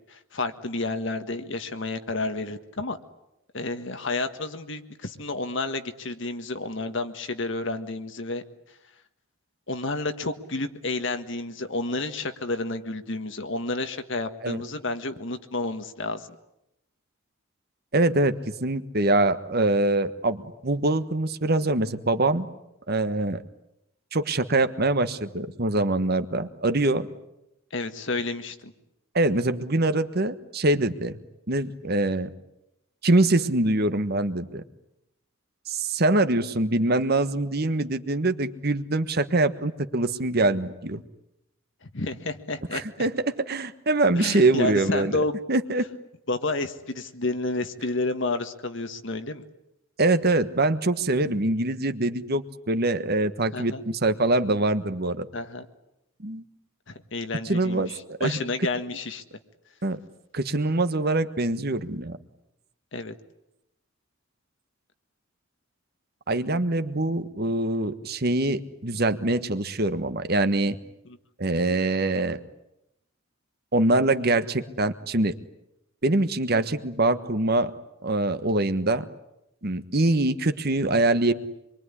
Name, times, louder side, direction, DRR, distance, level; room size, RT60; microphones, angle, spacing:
voice 1, 0.1-3.0 3.5-8.4 9.7-16.3 27.7-28.7 41.8-43.1 44.1-45.3 46.3-49.4 53.5-53.8 55.3-55.7 56.9-59.2 62.9-63.1 71.1-71.2, left 2 dB, 60° left, 8 dB, 1.7 m, -30 dB
voice 2, 17.9-22.5 22.9-23.4 24.1-27.1 29.1-31.2 31.5-32.3 33.0-34.6 35.7-41.0 42.7-45.2 45.5-45.8 50.0-55.3 56.2-56.4 57.4-58.4 59.8-60.0 60.3-62.2 66.3-70.8 71.4-72.4 73.7-75.3 76.0-77.7 78.0-79.1 79.6-81.3, right 2 dB, 50° right, 10 dB, 1.4 m, -24 dB
26.0 x 23.0 x 9.9 m, 0.86 s
head